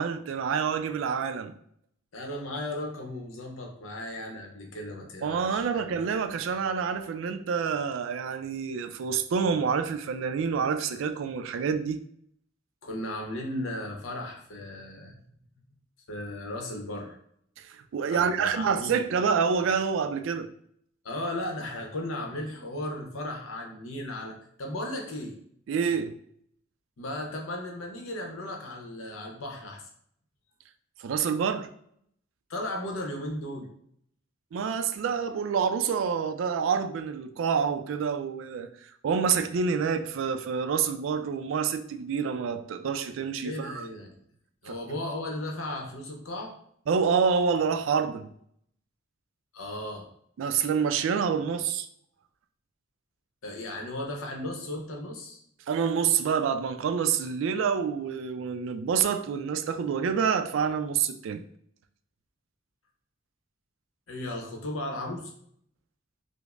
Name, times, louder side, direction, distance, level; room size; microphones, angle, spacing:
voice 1, 0.0-1.5 5.2-12.0 17.6-20.5 25.7-26.1 31.0-31.7 34.5-38.7 39.0-43.8 44.7-44.8 46.9-48.3 50.4-51.9 55.7-61.4, right 6 dB, 70° right, 0.3 m, -27 dB
voice 2, 2.1-6.0 12.8-15.1 16.1-17.2 18.1-18.9 21.0-25.4 27.0-29.8 32.5-33.7 43.4-44.1 44.6-46.5 49.5-50.1 53.4-55.4 64.1-65.3, left 1 dB, 85° left, 0.8 m, -36 dB
5.1 x 2.0 x 2.4 m
head